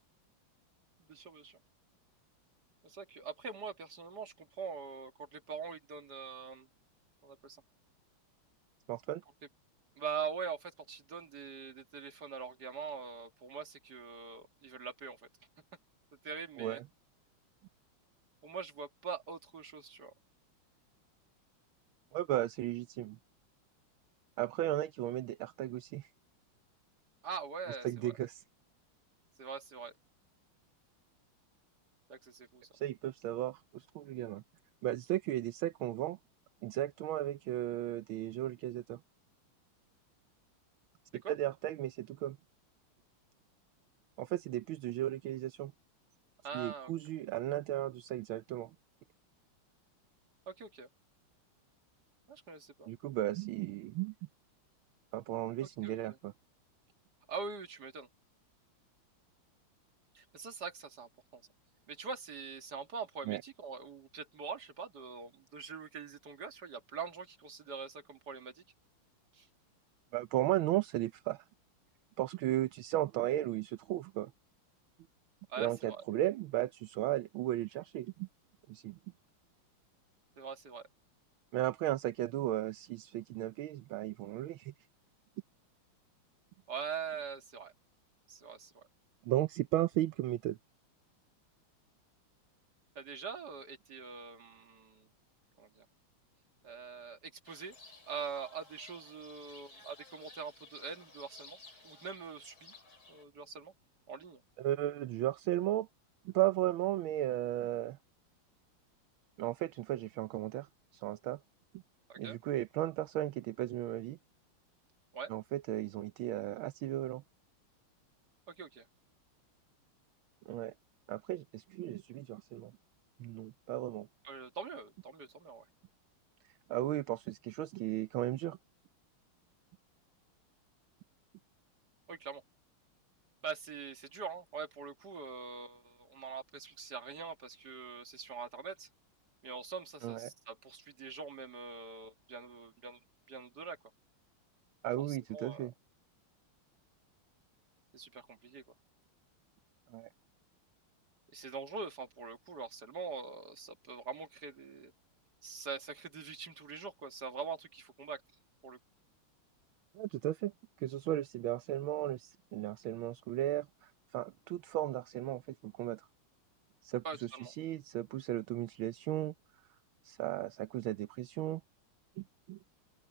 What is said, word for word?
Bien sûr, bien sûr. C'est ça que après moi personnellement je comprends, heu, quand les parents ils te donnent, hem, comment on appelle ça? Smartphone? Quand les bah, ouais en fait quand ils donnent des des téléphones à leurs gamins, heu, pour moi c'est que ils veulent la paix en fait. C'est terrible mais Ouais. pour moi je vois pas autre chose, tu vois? Ouais, bah, c'est légitime. Après, il y en a qui vont mettre des AirTags aussi, Ah au ouais, sac c'est des vrai. gosses. C'est vrai, c'est vrai. C'est vrai que ça c'est fou Comme ça. ça, ils peuvent savoir où se trouve le gamin. Bah, dis-toi qu'il y a des sacs qu'on vend directement avec, heu, des géolocalisateurs. C'est Des pas quoi? des AirTags, mais c'est tout comme. En fait, c'est des puces de géolocalisation qui est Ah OK. cousu à l'intérieur du sac directement. OK, OK. Ah je connaissais pas. Du coup, bah, c'est enfin, pour l'enlever, OK, c'est une galère, OK. quoi. Ah oui, oui, tu m'étonnes. Mais ça, c'est vrai que ça, c'est important ça. Mais tu vois, c'est c'est un peu un problème Ouais. éthique en vrai ou peut-être moral, je sais pas, de de géolocaliser ton gosse, tu vois? Il y a plein de gens qui considéraient ça comme problématique. Bah, pour moi, non, ça l'est pas. Parce que tu sais en temps réel où il se trouve, quoi. Et Ouais, en c'est cas de vrai. problème, bah, tu sauras aller où aller le chercher, aussi. C'est vrai, c'est vrai. Mais après un sac à dos, heu, s'il se fait kidnapper, bah, ils vont l'enlever. Ouais, c'est vrai. C'est vrai, c'est vrai. Donc c'est pas infaillible comme méthode. Tu déjà, heu, été, hem, comment dire? Heu, exposé à à des choses, heu, à des commentaires un peu de haine ou de harcèlement? Ou même, heu, subi, heu, du harcèlement en ligne? Heu, du harcèlement, pas vraiment, mais heu, en fait, une fois, j'ai fait un commentaire sur Insta et OK. du coup, il y avait plein de personnes qui étaient pas du même avis Ouais. et en fait, heu, ils ont été, heu, assez violents. OK, OK. Ouais. Après, j est-ce que j'ai subi du harcèlement? Non, pas vraiment. Heu, tant mieux, tant mieux, tant mieux, ouais. Ah oui, parce que c'est quelque chose qui est quand même dur. Oui, clairement. Bah, c'est c'est dur, hein. Ouais, pour le coup, heu, on a l'impression que c'est rien parce que c'est sur internet, mais en somme, ça ça Ouais. ça poursuit des gens même, heu, bien au bien au bien au-delà, quoi. Ah oui, oui, tout à Forcément, heu, fait. c'est super compliqué, quoi Ouais. et c'est dangereux, enfin, pour le coup, le harcèlement, heu, ça peut vraiment créer des ça ça crée des victimes tous les jours, quoi. C'est vraiment un truc qu'il faut combattre, pour le coup. Ouais, tout à fait. Que ce soit le cyberharcèlement, le c le harcèlement scolaire, enfin toute forme d'harcèlement, en fait, il faut le combattre. Ça Ouais, pousse au totalement. suicide, ça pousse à l'automutilation, ça ça cause la dépression.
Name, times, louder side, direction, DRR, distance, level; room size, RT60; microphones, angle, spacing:
voice 1, 1.0-1.6 2.8-6.7 7.2-7.6 10.0-15.2 16.2-16.8 18.4-20.1 27.2-28.1 29.4-29.9 32.1-32.7 41.2-41.3 46.4-46.9 50.5-50.9 52.3-52.9 55.6-56.2 57.3-58.1 60.1-61.4 61.9-68.6 69.3-69.5 75.5-76.0 80.4-80.9 86.7-87.7 88.3-88.8 93.0-95.1 95.6-95.9 96.6-97.8 98.1-101.6 101.8-102.7 103.1-103.7 104.1-104.4 112.1-112.4 115.1-115.3 118.5-118.9 124.2-125.7 132.1-132.4 133.4-138.9 139.4-143.0 143.3-143.8 145.1-145.7 147.9-148.6 151.3-154.9 155.4-158.2 158.6-158.8 167.0-167.5, right 5 dB, 50° right, 2.7 m, -43 dB
voice 2, 8.9-9.2 16.6-16.9 22.1-23.2 24.4-26.1 27.8-28.4 32.7-34.4 34.8-36.2 36.6-39.0 41.1-42.4 44.2-45.7 46.5-48.7 52.9-54.1 55.1-56.3 63.3-63.4 70.1-71.4 72.2-74.3 75.6-78.3 78.7-79.0 81.5-84.7 89.2-90.6 104.6-105.9 106.2-108.0 109.4-111.4 112.2-114.2 115.3-117.2 120.5-120.7 121.1-122.7 123.2-124.1 126.7-128.6 140.0-140.3 144.8-145.7 149.9-150.1 159.9-160.5 160.8-166.1 166.8-169.3 170.0-171.6 172.2-172.6, right 14 dB, 75° right, 1.5 m, -35 dB
Alanis - Town Hall Square - Plaza del Ayuntamiento, 97.5-103.2, left 3 dB, 70° left, 7.6 m, -56 dB
open air
omnidirectional pair, 2.3 m